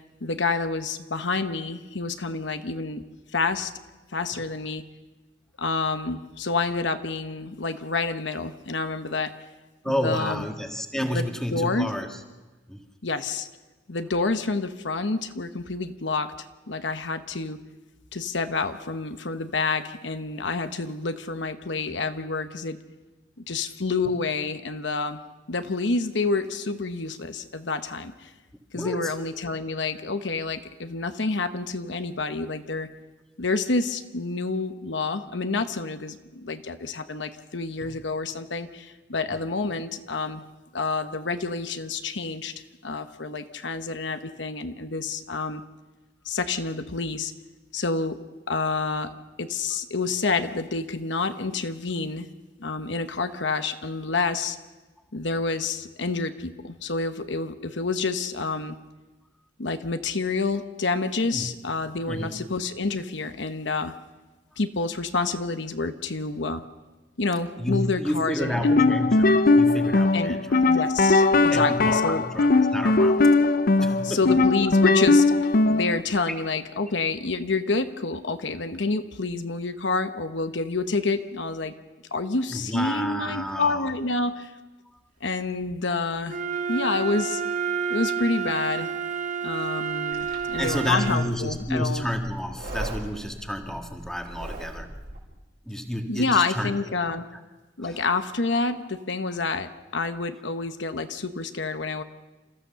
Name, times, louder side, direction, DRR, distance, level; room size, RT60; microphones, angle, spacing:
voice 1, 0.2-3.0 3.3-3.7 4.1-4.8 5.6-9.3 9.9-10.4 11.0-11.9 13.0-13.5 13.9-16.3 16.7-17.6 18.1-22.8 23.5-25.2 25.5-28.3 28.7-32.9 33.4-40.4 40.7-42.5 42.8-45.6 46.2-47.3 47.7-48.2 48.5-49.1 49.4-52.3 52.6-54.6 55.1-58.8 59.6-63.9 64.6-66.6 67.2-68.9 70.1-70.4 70.7-72.2 74.0-75.2 75.7-81.7 82.1-84.5 85.2-86.4 86.7-87.4 87.9-88.9 89.4-92.1 96.1-97.3 97.8-102.0, left 3 dB, 70° left, 9 dB, 1.1 m, -28 dB
voice 2, 9.8-12.2 12.7-12.8 28.7-29.1 37.8-38.0 39.3-39.4 61.3-61.5 62.1-62.5 67.6-70.6 71.3-73.3 73.8-74.2 82.5-83.9 90.6-95.0 95.6-96.7 97.8-98.0, equal, 5° left, 4 dB, 1.7 m, -30 dB
sound 1, 68.5-76.0, left 3 dB, 50° left, 0.6 m, -19 dB
Wind instrument woodwind instrument, 86.3-91.4, right 6 dB, 40° right, 1.0 m, -29 dB
Livestock farm animals working animals, 90.1-95.2, right 1 dB, 60° right, 5.3 m, -39 dB
28.5 x 14.0 x 6.9 m, 1.2 s
head